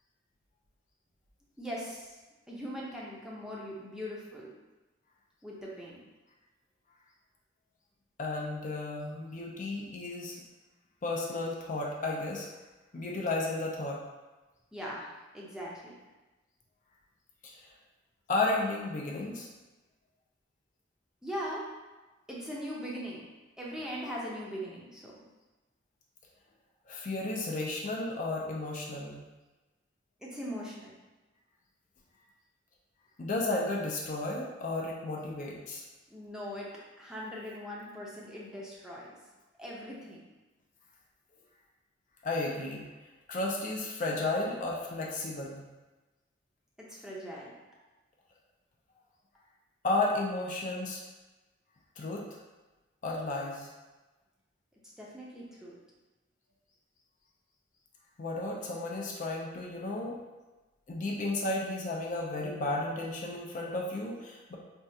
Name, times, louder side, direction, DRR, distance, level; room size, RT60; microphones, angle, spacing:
voice 1, 1.6-2.2 2.5-4.5 5.4-6.0 14.7-16.0 21.2-21.7 22.3-23.2 23.6-25.1 30.2-30.9 36.1-36.7 37.0-39.1 39.6-40.2 46.9-47.5 55.0-55.7, equal, 5° right, -5 dB, 0.6 m, -40 dB
voice 2, 8.2-10.4 11.0-12.5 12.9-14.0 17.4-17.6 18.3-19.5 26.9-29.2 33.2-35.8 42.2-42.9 43.3-45.6 49.8-51.0 52.0-52.4 53.0-53.7 58.2-60.2 60.9-64.5, left 2 dB, 40° left, -2 dB, 0.5 m, -33 dB
4.4 x 2.3 x 2.7 m, 1.1 s
head